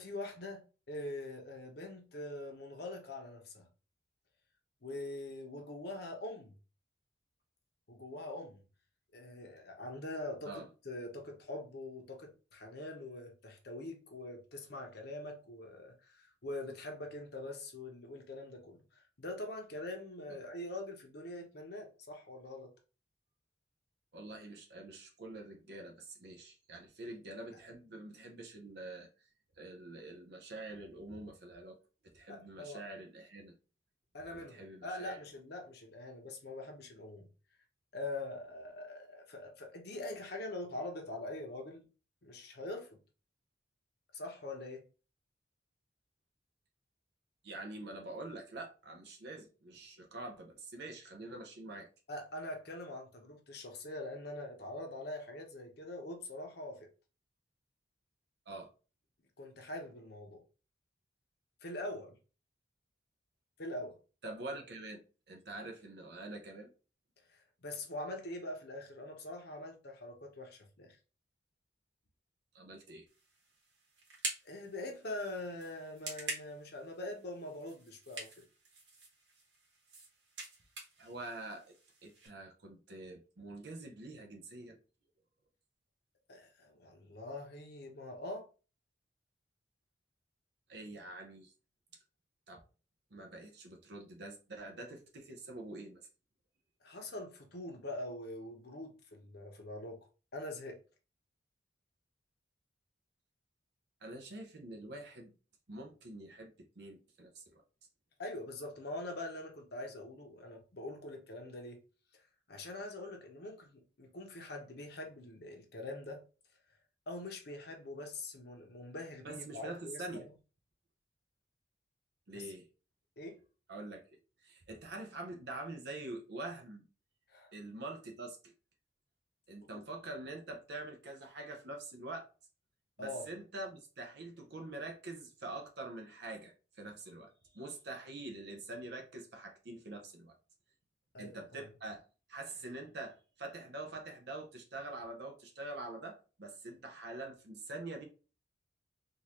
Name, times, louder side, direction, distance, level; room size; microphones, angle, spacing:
voice 1, 0.0-3.7 4.8-6.5 7.9-8.6 9.1-22.7 27.1-27.2 32.3-32.8 34.1-37.3 37.9-41.8 42.2-43.0 44.1-44.8 52.1-56.9 59.4-60.4 61.6-62.1 63.6-64.0 67.3-71.0 74.4-78.4 86.3-88.5 96.8-100.0 100.3-100.8 108.2-111.8 112.5-116.2 117.1-120.0 122.3-122.5 123.2-123.4 127.3-127.5 133.0-133.2 141.1-141.7, left 1 dB, 60° left, 0.9 m, -44 dB
voice 2, 24.1-29.3 29.6-31.8 32.0-33.5 34.3-35.2 47.4-51.9 58.5-58.7 64.2-66.7 72.5-73.1 81.0-81.7 82.0-84.8 90.7-91.5 92.5-92.6 93.1-96.0 104.0-105.3 105.7-107.6 119.2-120.3 122.3-122.7 123.7-124.0 124.4-126.8 127.5-128.5 129.5-132.3 133.0-140.3 141.2-142.0 142.3-148.1, right 2 dB, 60° right, 0.7 m, -46 dB
sound 1, 73.1-82.3, right 3 dB, 80° right, 1.6 m, -47 dB
3.8 x 2.5 x 3.0 m
head